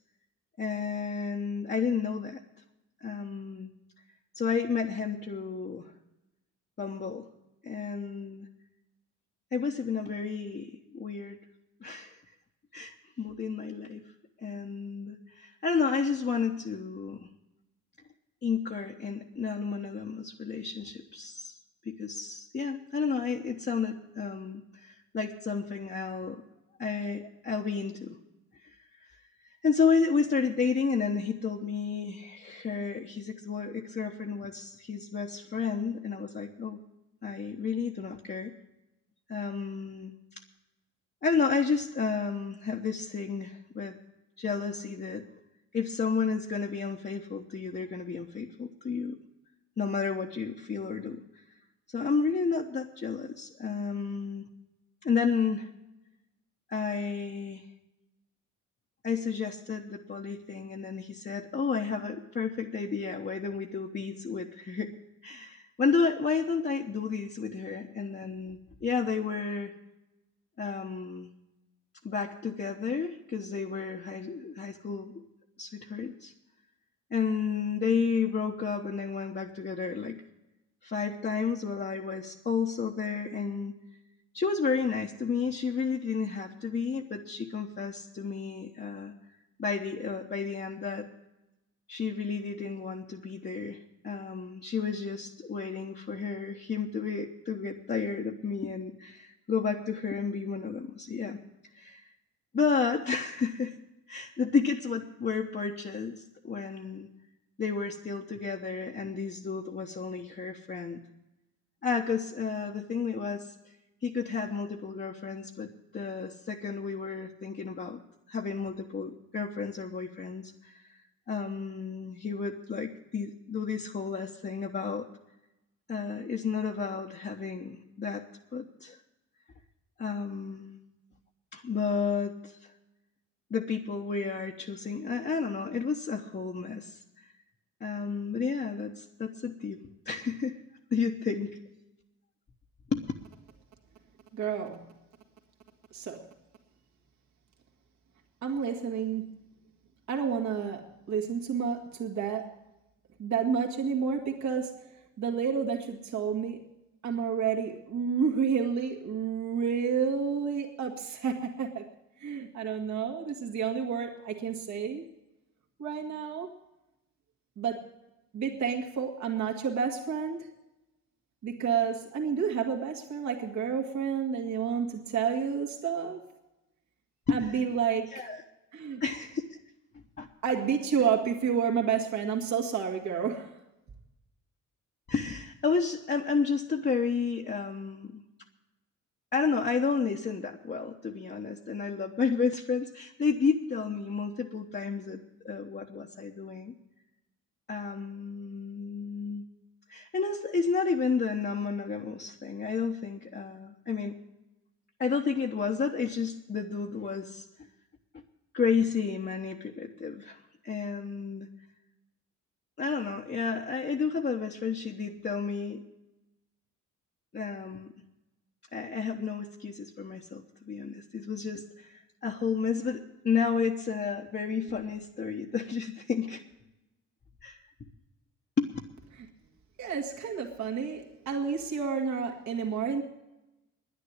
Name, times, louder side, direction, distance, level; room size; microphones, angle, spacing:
voice 1, 0.6-2.4 3.0-3.7 4.4-5.9 6.8-7.3 7.6-8.5 9.5-11.4 11.8-12.2 12.7-14.0 14.4-17.3 18.4-21.6 21.8-26.4 26.8-28.2 28.6-28.8 29.6-36.8 37.2-38.5 39.3-40.1 41.2-43.9 44.4-45.2 45.7-49.2 49.8-51.2 51.9-54.5 55.0-55.7 56.7-57.6 59.0-64.9 65.2-69.7 70.6-71.3 72.0-75.1 75.6-76.3 77.1-80.2 80.8-83.7 84.3-89.1 89.6-91.1 91.9-93.8 94.0-101.4 101.7-102.1 102.5-103.7 104.1-107.1 107.6-111.0 111.8-113.5 114.0-118.0 118.3-120.8 121.3-125.1 125.9-128.2 128.5-129.0 130.0-130.8 131.5-132.7 133.5-137.3 137.8-140.6 140.9-141.6 142.9-143.0 177.3-177.4 178.1-178.4 179.0-179.6 180.2-180.3 185.1-188.2 189.3-196.7 197.7-199.5 199.9-204.2 205.0-207.4 208.5-210.4 210.6-211.5 212.8-215.8 217.3-217.9 218.7-226.4 227.4-227.6 228.6-228.7, left 5 dB, 35° left, 1.1 m, -31 dB
voice 2, 144.3-144.8 145.9-146.2 148.4-149.4 150.1-152.5 153.2-154.9 155.2-156.6 157.0-161.9 162.2-165.0 165.8-166.5 167.6-167.9 168.3-170.5 171.4-176.2 177.3-178.3 178.7-179.0 180.4-183.5 229.2-229.3 229.8-233.0, right 7 dB, 65° right, 2.1 m, -30 dB
10.0 x 10.0 x 9.6 m
cardioid pair, 90°, 30 cm